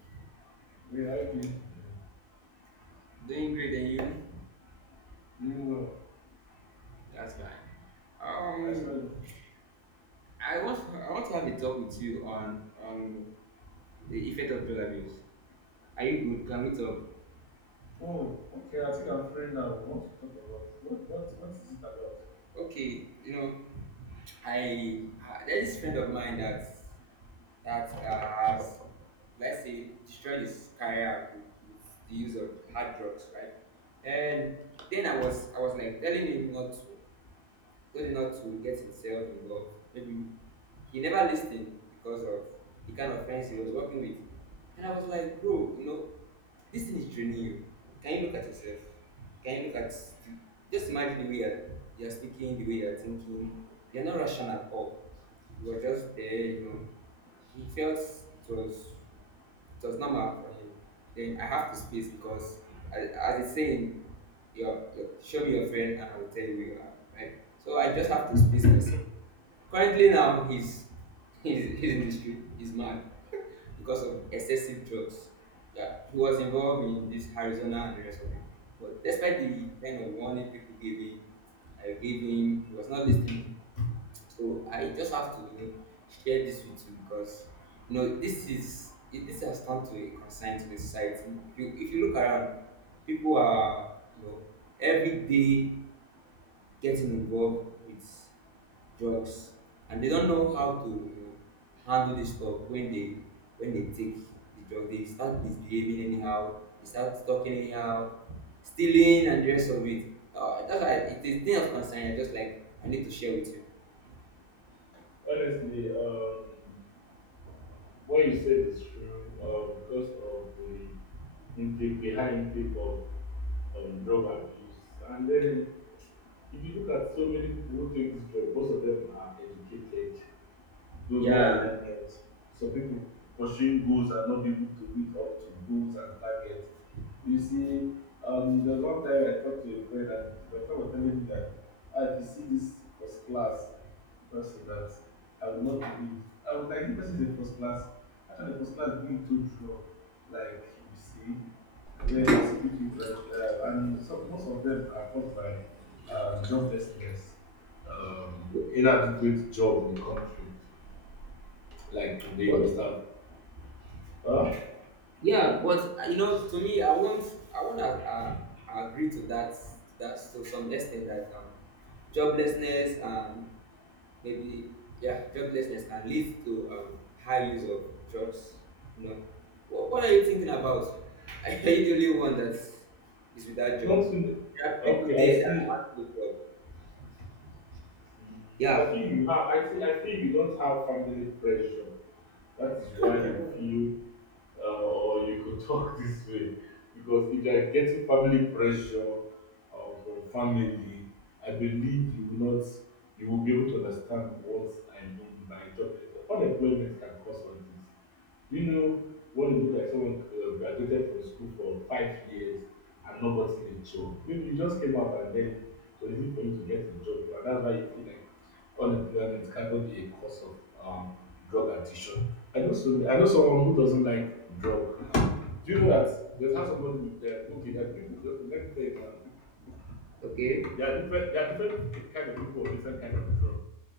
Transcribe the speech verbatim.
We are happy. Doing great, and you? Doing well. That's fine. That's Um, well. I want I want to have a talk with you on on the effect of drug abuse. Are you good? Can we talk? Oh, okay. I think I'm free now. We want to talk about what what what is it about? Okay, you know, I uh, there's this friend of mine that that uh, has, let's say, destroyed his career with, with the use of hard drugs, right? And then I was I was like telling him not to, told him not to get himself involved. Maybe he never listened because of the kind of friends he was working with. And I was like, bro, you know, this thing is draining you. Can you look at yourself? Can you look at just imagine the way you're, you're speaking, the way you're thinking. You're not rational at all. You were just there, you know. He felt it was it was normal for him. Then I have to space because as, as it's saying, your, your show me your friend and I will tell you where you are. Right? So I just have to space myself. Currently now he's he's, he's in the street, he's mad because of excessive drugs. Yeah, he was involved in this Arizona and the rest of it. But despite the kind of warning people gave him, I gave him, he was not listening. So I just have to, you know, share this with you because you know this is it, this has come to a concern to the society. If you if you look around, people are, you know, every day getting involved with drugs and they don't know how to, you know, handle this stuff when they when they take the drug. They start misbehaving anyhow, they start talking anyhow, stealing and the rest of it. Uh, that's why it is thing of concern. I just like I need to share with you. Honestly, um, what you said is true. Uh, because of the intake, the high intake of um, drug abuse, and then if you look at so many people who take this drug, most of them are educated. Those who are Yeah, learned. Some people pursuing goals and not able to meet up to goals and targets. You see, um, there was one time I talked to a friend and my friend was telling me that "Ah, if you see this first class person that I will not believe. I was like, this person is a first class. Actually, the first class being too drug, like you see, where they speak English, uh, and some, most of them are caused by uh, joblessness, um, inadequate job in the country. Like, do you understand? Huh? yeah, but uh, you know, to me, I won't, I won't uh, uh, agree to that. That's to some extent that um, joblessness and maybe yeah, joblessness can lead to um, high use of drugs. You know, what, what are you thinking about? Are you the only one that is without job? Nothing. There are people Okay, I there that see. have no job. I Yeah, feel you have. I think I feel you don't have family pressure. That is why you feel, uh, or you could talk this way. Because if you are getting family pressure uh, from family, I believe you will not. You will be able to understand what I mean by job. Unemployment can cause all this. You know, when you look like someone uh, graduated from school for five years and not gotten a job, maybe you just came out and then it was easy for you to get a job, and that's why you feel like unemployment cannot be a cause of um, drug addiction. I know, so, I know someone who doesn't like drug. Do you know that there's how somebody with uh, okay, there are people. Just let me tell you, man. okay. There are different, there are different kind of people, different kind of drug.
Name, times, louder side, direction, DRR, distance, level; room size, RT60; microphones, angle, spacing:
voice 1, 0.9-1.9 5.4-5.9 8.6-9.1 18.0-21.5 21.8-22.1 68.3-69.0 83.1-83.2 83.8-83.9 115.2-116.4 116.7-116.8 118.1-120.9 121.6-123.0 123.7-124.7 125.0-125.7 126.5-130.1 131.1-132.0 132.6-133.0 133.4-136.6 137.2-137.8 138.2-141.4 141.9-142.6 143.0-143.6 144.3-144.8 145.4-146.1 146.4-147.8 148.3-149.8 150.3-150.6 151.1-151.4 152.0-155.6 156.1-157.1 157.8-160.5 161.9-162.9 164.2-164.5 183.8-184.4 184.8-185.7 188.2-188.4 188.7-191.9 192.6-193.9 194.5-196.5 196.9-199.2 199.7-201.0 201.4-202.6 203.2-207.6 208.5-209.0 209.3-212.6 213.0-215.6 216.0-218.2 218.8-221.1 221.4-222.2 222.5-226.1 226.4-229.1 230.8-233.5, left 2 dB, 50° left, -3 dB, 1.2 m, -30 dB
voice 2, 3.2-4.2 7.1-7.6 8.2-9.3 10.4-13.3 14.0-15.1 16.0-17.0 22.5-26.7 27.6-28.9 29.4-31.4 32.1-33.5 34.0-34.6 34.9-37.0 37.9-39.7 39.9-40.4 40.9-41.7 42.0-42.5 42.9-44.2 44.8-46.0 46.7-47.6 48.0-48.8 49.4-50.4 50.7-51.6 52.0-54.9 55.6-56.8 57.5-58.1 58.5-58.9 59.8-60.7 61.2-64.0 64.5-67.3 67.6-68.6 69.7-70.8 71.4-73.5 73.7-75.3 75.7-78.4 78.8-81.2 81.7-83.4 84.4-85.7 86.2-87.4 87.9-92.6 93.1-93.9 94.1-94.4 94.8-95.8 96.8-98.2 99.0-99.5 99.9-101.4 101.8-103.2 103.6-104.2 104.6-108.2 108.8-112.5 112.8-113.6 117.4-117.8 119.3-119.5 124.0-124.1 131.2-131.7 136.9-137.1 145.8-145.9 151.3-151.5 157.8-158.0 158.5-158.7 162.2-162.7 163.9-164.0 165.2-169.5 170.0-171.5 172.1-173.5 174.2-174.7 175.0-178.5 179.0-179.2 179.7-182.7 183.3-184.0 184.6-186.4 187.0-187.1 188.6-188.8 193.0-193.7 229.7-230.7 232.8-233.0, right 4 dB, 55° right, 0 dB, 0.6 m, -31 dB
Sink (filling or washing), 151.8-162.7, right 1 dB, 85° right, 1.5 m, -37 dB
5.0 x 2.6 x 2.2 m, 0.82 s
omnidirectional pair, 1.5 m